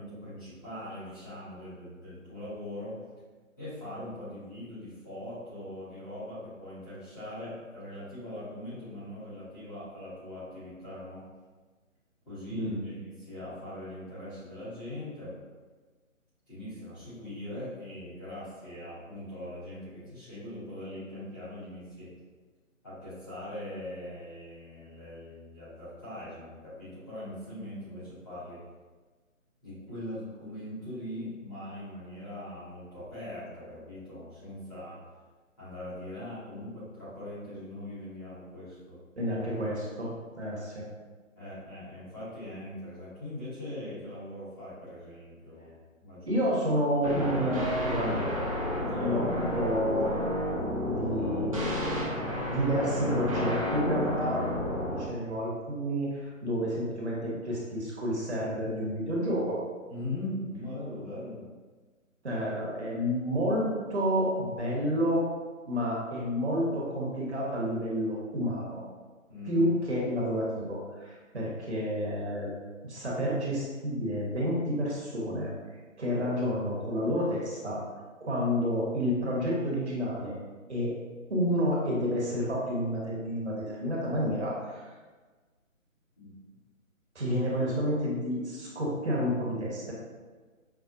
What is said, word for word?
principale, diciamo, del, del tuo lavoro, e fare un po' di video, di foto, di roba che può interessare relativa all'argomento ma non relativa alla tua attività, no? Così mm. inizi a fare l'interesse della gente, ti iniziano a seguire e grazie appunto alla gente che ti segue, dopo da lì pian piano inizi a piazzare le, gli advertising, capito? Però inizialmente invece parli di quell'argomento lì, ma in maniera molto aperta, capito? Senza andare a dire, ah, comunque tra parentesi noi vendiamo questo. E neanche questo, eh sì. Eh, eh, infatti è interessante. Tu invece che lavoro fai, per esempio? Io sono un di diversi progetti in realtà, ce ne ho alcuni dove semplicemente gestisco il server di un videogioco. Mm, bello, bello. Eh, è molto bello, ma è molto complicato a livello umano, mm. più che lavorativo, perché saper gestire venti persone che ragionano con la loro testa quando il progetto originale è uno e deve essere fatto in una, in una determinata maniera, ti viene voglia solamente di scoppiare un po' di teste.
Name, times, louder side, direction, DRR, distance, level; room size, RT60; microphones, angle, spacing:
voice 1, 0.0-3.0 3.6-11.2 12.2-15.3 16.5-22.1 22.8-28.6 29.6-35.0 35.6-39.0 39.2-39.3 41.4-46.4 48.8-49.6 59.9-61.4 69.3-69.7 86.2-86.4, left 1 dB, 15° left, -14 dB, 1.0 m, -41 dB
voice 2, 39.2-40.1 40.4-40.8 46.3-48.5 49.0-50.1 50.8-52.0 52.2-54.4 55.0-59.6 62.2-65.3 65.7-68.8 69.5-72.5 72.9-75.5 76.0-77.8 78.2-80.4 80.7-80.9 81.3-84.8 87.1-89.9, equal, 55° right, -4 dB, 1.1 m, -30 dB
sound 1, 47.0-55.0, equal, 25° right, 0.5 m, -31 dB
5.7 x 2.0 x 2.6 m, 1.4 s
figure-of-eight pair, 145°, 41 cm